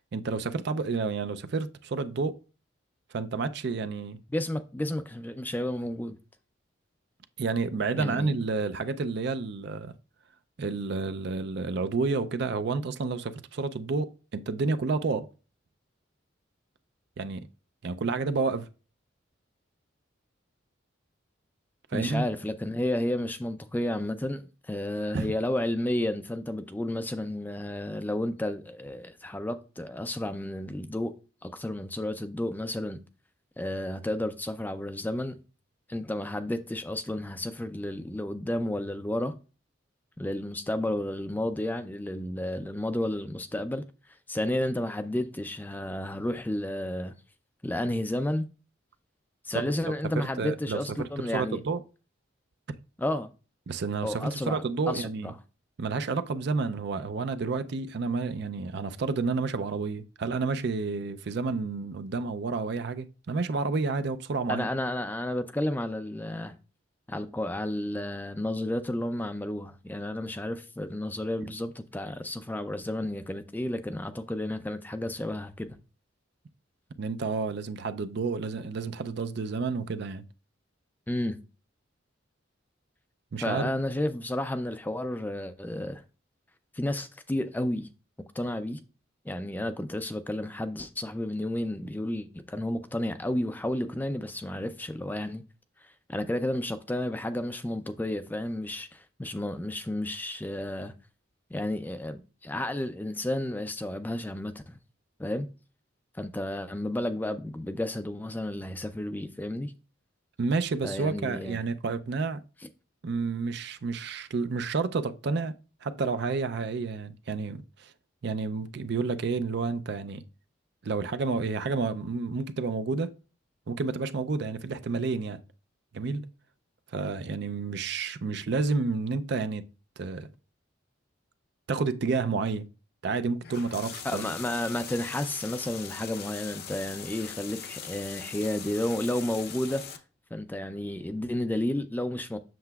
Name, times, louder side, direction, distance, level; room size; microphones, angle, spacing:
voice 1, 0.1-2.4 3.1-4.2 7.4-9.9 10.6-15.3 17.2-17.5 17.8-18.7 21.9-22.3 25.1-25.3 49.5-51.1 51.3-51.8 53.7-55.3 55.8-64.7 77.0-80.2 83.3-83.7 110.4-112.4 113.0-115.5 115.8-117.9 118.2-120.2 120.8-123.1 123.7-125.4 125.9-126.3 126.9-129.7 130.0-130.3 131.7-132.7 133.0-134.3, right 4 dB, 55° right, 0.4 m, -30 dB
voice 2, 4.3-6.1 7.9-8.3 21.9-31.1 31.4-33.0 33.6-35.4 35.9-39.4 40.2-43.8 44.3-47.1 47.6-48.5 49.4-51.6 53.0-53.3 54.0-55.3 64.5-66.5 67.1-75.8 81.1-81.4 83.4-86.0 86.7-87.9 88.3-88.8 89.3-95.4 95.8-100.9 101.5-104.8 105.2-105.5 106.1-109.7 110.8-111.6 134.0-139.8 140.3-142.4, left 1 dB, 10° left, 0.3 m, -32 dB
sound 1, 133.4-140.0, left 8 dB, 50° left, 0.6 m, -41 dB
7.6 x 6.5 x 2.3 m
head